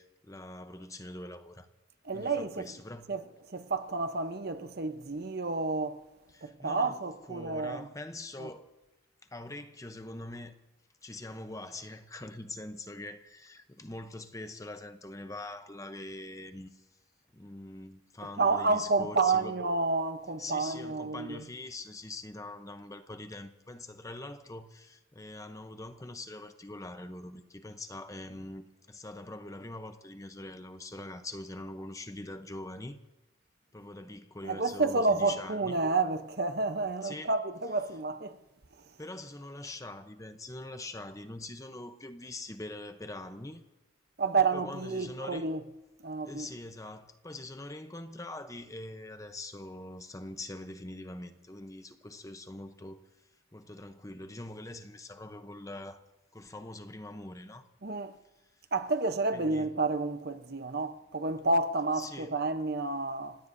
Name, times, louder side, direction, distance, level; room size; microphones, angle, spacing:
voice 1, 0.0-1.7 2.1-3.1 6.3-7.0 7.3-8.7 9.3-10.6 11.0-16.9 17.3-19.6 20.4-33.0 33.7-35.8 37.0-37.3 39.0-43.6 44.5-45.5 46.2-56.0 56.3-57.6 59.3-59.7 61.9-62.4, left 2 dB, 15° left, 0.7 m, -43 dB
voice 2, 2.0-2.7 3.1-3.2 3.5-6.0 6.4-7.8 8.4-8.5 18.4-21.4 34.4-38.4 44.2-45.6 46.0-46.5 57.8-58.1 58.7-63.4, right 3 dB, 50° right, 0.8 m, -30 dB
29.5 x 17.0 x 2.7 m
head